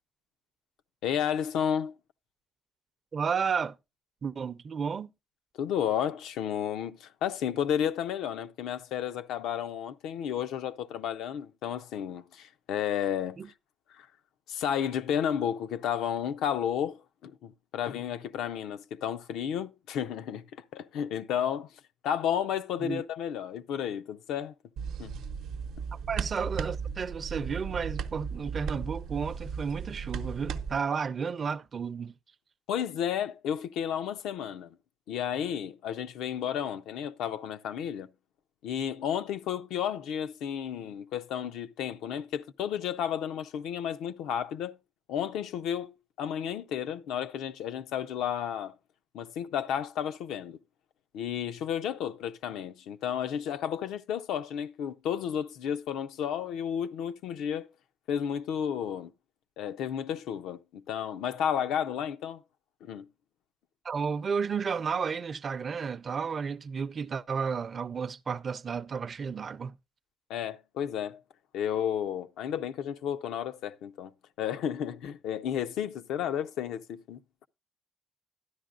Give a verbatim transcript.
Ei, Alisson, Olá, Bruno, tudo bom? tudo ótimo. Assim, poderia estar melhor, né? Porque minhas férias acabaram ontem e hoje eu já tô trabalhando. Então, assim, é, saí de Pernambuco, que tava um calor, pra vir aqui pra Minas, que tá um frio. Então, tá bom, mas poderia estar melhor. E por aí, tudo certo? Rapaz, só, não sei se você viu, mas em Pernambuco ontem foi muita chuva, viu? Tá alagando lá tudo. Pois é, eu fiquei lá uma semana. E aí, a gente veio embora ontem, né? Eu tava com a minha família. E ontem foi o pior dia, assim, em questão de tempo, né? Porque t- todo dia tava dando uma chuvinha, mas muito rápida. Ontem choveu a manhã inteira. Na hora que a gente, a gente saiu de lá, umas cinco da tarde, estava chovendo. E choveu o dia todo, praticamente. Então, a gente acabou que a gente deu sorte, né? Que o- todos os outros dias foram de sol e o, no último dia fez muito, é, teve muita chuva. Então, mas tá alagado lá, então? Hum. Então, eu vi hoje no jornal aí, no Instagram e tal, a gente viu que tava, algumas partes da cidade tava cheia d'água. É, pois é. Eu. Ainda bem que a gente voltou na hora certa, então. É. É, em Recife, será? Deve ser em Recife, né?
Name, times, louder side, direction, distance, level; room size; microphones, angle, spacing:
voice 1, 1.0-1.9 5.6-13.5 13.9-14.1 14.5-20.4 20.7-21.7 22.0-24.5 25.0-25.1 32.7-34.8 35.1-38.1 38.6-44.7 45.1-48.7 49.1-50.6 51.1-57.7 58.1-59.1 59.6-62.4 62.8-63.1 70.3-71.2 71.5-74.1 74.4-77.2, left 9 dB, 90° left, 0.5 m, -32 dB
voice 2, 3.1-3.8 4.2-5.1 13.4-13.5 22.8-23.0 26.1-32.1 63.8-69.8, right 6 dB, 45° right, 0.5 m, -32 dB
sound 1, 24.8-30.8, right 6 dB, 90° right, 0.8 m, -36 dB
12.5 x 10.0 x 2.4 m
cardioid pair, 90°, 0 cm